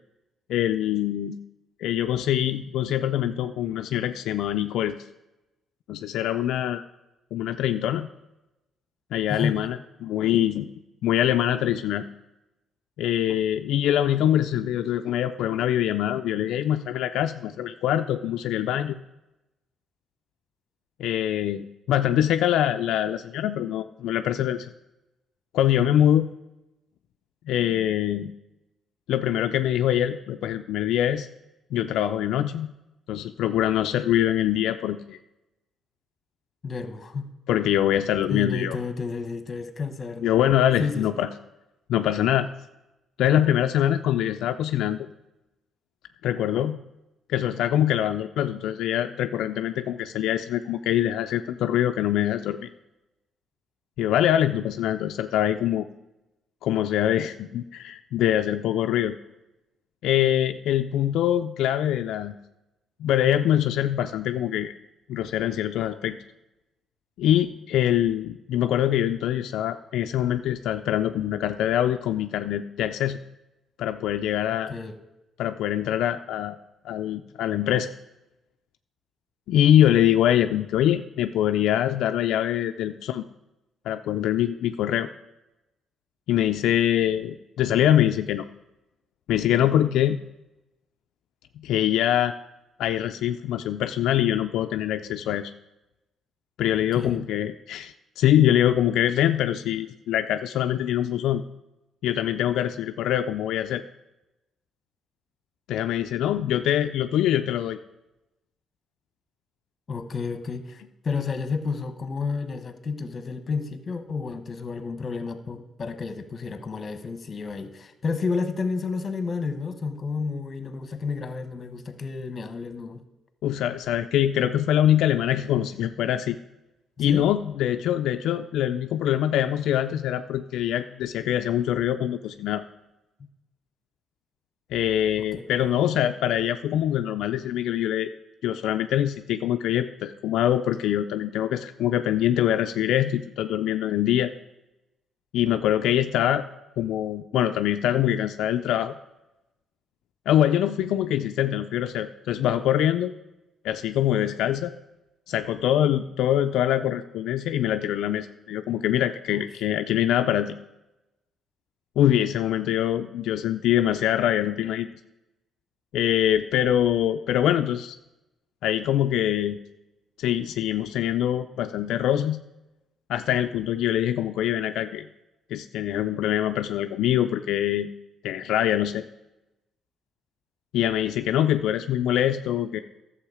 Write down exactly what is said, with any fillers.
El, eh, yo conseguí, conseguí apartamento con una señora que se llamaba Nicole. Entonces era una, como una treintona, allá Ajá. alemana, muy, muy alemana tradicional. Eh, y la única conversación que yo tuve con ella fue una videollamada. Yo le dije, "Ey, muéstrame la casa, muéstrame el cuarto, cómo sería el baño". Eh, bastante seca la, la, la señora, pero no, no le presté atención. Cuando yo me mudo, eh, lo primero que me dijo ella, pues el primer día es, yo trabajo de noche, entonces procura no hacer ruido en el día porque, Duermo. porque yo voy a estar durmiendo. Y yo, Necesito, necesito descansar, yo, bueno, no. Sí, dale, sí, no sí. pasa, no pasa nada. Entonces las primeras semanas cuando yo estaba cocinando, recuerdo que solo estaba como que lavando el plato, entonces ella recurrentemente como que salía a decirme como que ahí deja de hacer tanto ruido que no me dejas dormir. Y yo, vale, vale, no pasa nada, entonces trataba ahí como, como sea de, de hacer poco ruido. Eh, el punto clave de la... Bueno, ella comenzó a ser bastante como que grosera en ciertos aspectos. Y el, yo me acuerdo que yo entonces yo estaba, en ese momento yo estaba esperando como una carta de Audi con mi carnet de acceso para poder llegar Ok. a, para poder entrar a, a- al- a la empresa. Y yo le digo a ella como que, oye, ¿me podrías dar la llave del buzón para poder ver mi, mi correo? Y me dice, de salida me dice que no. Me dice que no porque ella ahí recibe información personal y yo no puedo tener acceso a eso. Pero yo le digo como ¿Qué? que, sí, yo le digo como que, ven, pero si la casa solamente tiene un buzón y yo también tengo que recibir correo, ¿cómo voy a hacer? Entonces ella me dice, no, yo te, lo tuyo yo te lo doy. Ok, ok. Pero, o sea, ¿ya se puso como en esa actitud desde el principio o antes hubo algún problema po- para que ella se pusiera como a la defensiva y... Pero es que igual así también son los alemanes, ¿no? Son como muy, no me gusta que me grabes, no me gusta que me hables, ¿no? O sea, sabes que creo que fue la única alemana que conocí que fuera así. Y ¿Sí? no, de hecho, de hecho, el único problema que habíamos tenido antes era porque ella decía que hacía mucho ruido cuando cocinaba. Ok. Eh, pero no, o sea, para ella fue como que normal decirme que yo le, yo solamente le insistí como que, oye, pues, ¿cómo hago? Porque yo también tengo que estar como que pendiente, voy a recibir esto y tú estás durmiendo en el día. Y me acuerdo que ella estaba como, bueno, también estaba como que cansada del trabajo. Ah, igual yo no fui como que insistente, no fui grosero. Entonces bajó corriendo, así como descalza, sacó todo, el- todo, toda la correspondencia y me la tiró en la mesa. Me dijo como que, mira, que, que- Uy. que aquí no hay nada para ti. Uy, en ese momento yo, yo sentí demasiada rabia, no te imaginas. Eh, pero, pero bueno, entonces ahí como que sí, seguimos teniendo bastantes roces, hasta en el punto que yo le dije como que, oye, ven acá, que, que si tienes algún problema personal conmigo, porque tienes rabia, no sé. Y ella me dice que no, que tú eres muy molesto, que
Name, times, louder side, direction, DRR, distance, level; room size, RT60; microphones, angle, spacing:
voice 1, 0.5-1.4 1.8-5.0 5.9-6.8 7.3-8.1 9.1-10.7 11.0-12.1 13.0-19.0 21.0-24.7 25.5-26.3 27.5-28.3 29.1-31.3 31.7-32.7 33.1-35.2 37.5-38.8 40.2-41.3 41.9-42.5 43.2-45.1 46.2-46.8 47.3-52.7 54.0-55.9 56.6-59.2 60.0-62.4 63.0-64.7 65.1-66.2 67.2-73.2 73.8-74.7 75.4-76.6 76.8-77.9 79.5-83.3 83.9-85.1 86.3-88.4 89.3-90.2 91.6-92.3 92.8-95.5 96.6-101.4 102.0-103.8 105.7-107.8 123.4-126.4 127.0-132.6 134.7-138.1 138.4-144.3 145.3-146.4 146.8-148.9 150.3-153.1 153.6-154.7 155.3-160.6 162.0-164.9 165.9-168.0 168.6-169.6 170.2-172.4 173.1-175.1 175.5-177.9 178.2-179.0 180.7-182.8, left 11 dB, 85° left, 7 dB, 0.3 m, -24 dB
voice 2, 9.3-9.7 36.6-37.3 38.3-40.5 40.8-41.1 74.5-74.9 96.9-97.2 109.9-123.0 127.0-127.3 135.3-135.8 159.3-159.5, left 4 dB, 40° left, 9 dB, 1.1 m, -31 dB
11.5 x 7.1 x 4.9 m, 0.97 s
cardioid pair, 90°, 0 cm